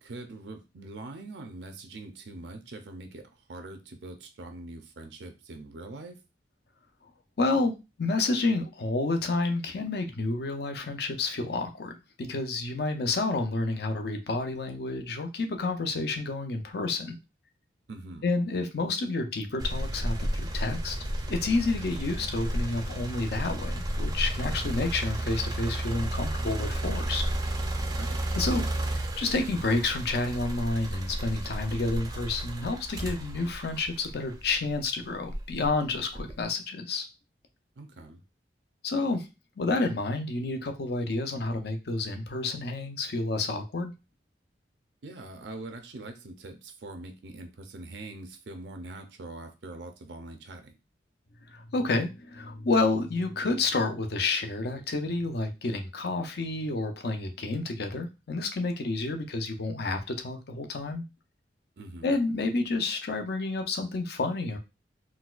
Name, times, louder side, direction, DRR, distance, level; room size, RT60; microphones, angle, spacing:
voice 1, 0.0-6.2 17.9-18.3 28.0-28.3 37.8-38.2 45.0-50.7 61.8-62.1, right 2 dB, 70° right, 6 dB, 0.5 m, -43 dB
voice 2, 7.4-17.2 18.2-21.0 21.3-27.2 28.3-28.7 28.9-37.1 38.8-39.3 39.6-43.9 51.5-61.0 62.0-64.6, left 3 dB, 60° left, 5 dB, 0.5 m, -29 dB
sound 1, 19.6-34.6 35.2-36.4, right 1 dB, 20° right, 0.4 m, -32 dB
4.0 x 2.3 x 2.4 m, 0.26 s
head